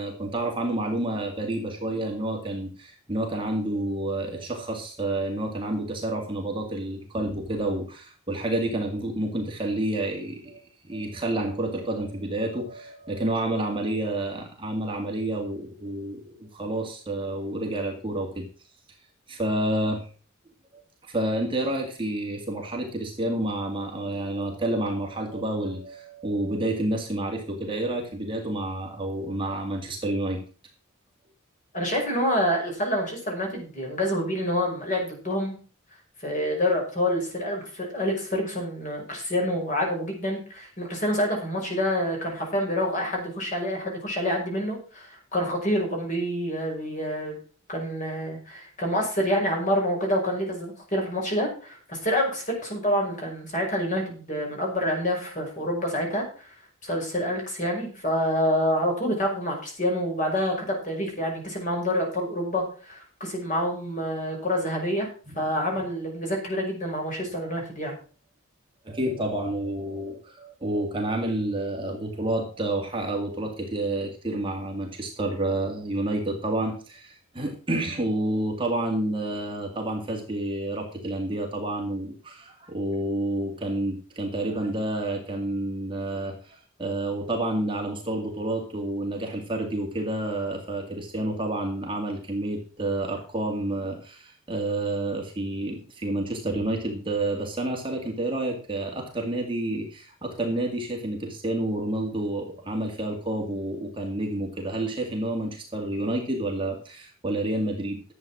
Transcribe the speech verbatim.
كنت أعرف عنه معلومة غريبة شوية إن هو كان إن هو كان عنده اتشخّص إن هو كان عنده تسارع في نبضات القلب وكده و والحاجة دي كانت ممك ممكن تخلّيه ي يتخلّى عن كرة القدم في بداياته، لكن هو عمل عملية عمل عملية و و وخلاص ورجع للكورة وكده. ف فأنت إيه رأيك في في مرحلة كريستيانو مع مع يعني لو هنتكلم عن مرحلته بقى وال وبداية الناس في معرفته وكده، إيه رأيك في بداياته مع أو مع مانشستر يونايتد؟ أنا شايف إن هو اللي خلّى مانشستر يونايتد ينجذبوا بيه إن هو لعب ضدهم في دوري الأبطال. السير أليكس أليكس فيرجسون كريستيانو عجبه جدًا، إن كريستيانو ساعتها في الماتش ده كان حرفيًا بيراوغ أي حد يخش عليه، أي حد يخش عليه يعدّي منه، وكان خطير وكان بي بي كان كان مؤثّر يعني على المرمى وكده، وكان ليه تسديدات خطيرة في الماتش ده. فالسير أليكس فيرجسون طبعًا كان ساعتها اليونايتد من أكبر الأندية في في أوروبا ساعتها بسبب السير أليكس يعني، فعلى طول اتعاقدوا مع كريستيانو وبعدها كتب تاريخ يعني، كسب معاهم دوري أبطال أوروبا، كسب معاهم كرة ذهبية، فعمل إنجازات كبيرة جدًا مع مانشستر يونايتد يعني. أكيد طبعًا و وكان عامل بطولات وحقق بطولات كت كتير مع مانشستر يونايتد طبعًا. وطبعًا طبعًا فاز برابطة الأندية طبعًا و وكان كان تقريبًا ده كان آآ وطبعًا على مستوى البطولات والنجاح الفردي وكده، فكريستيانو طبعًا عمل كمية أرقام آآ في في مانشستر يونايتد. بس أنا هاسألك أنت إيه رأيك أكتر نادي أكتر نادي شايف إن كريستيانو رونالدو عمل فيه ألقاب و وكان نجم وكده، هل شايف إن هو مانشستر يونايتد والّا والّا ريال مدريد؟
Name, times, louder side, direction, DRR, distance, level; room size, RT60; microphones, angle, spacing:
voice 1, 0.0-18.4 19.3-20.1 21.0-30.4 68.8-108.0, right 1 dB, 25° right, 1 dB, 2.1 m, -29 dB
voice 2, 31.7-35.6 36.2-47.4 47.7-56.6 56.8-65.1 65.4-68.0, equal, 35° left, 0 dB, 5.7 m, -27 dB
11.5 x 8.2 x 6.0 m, 0.38 s
head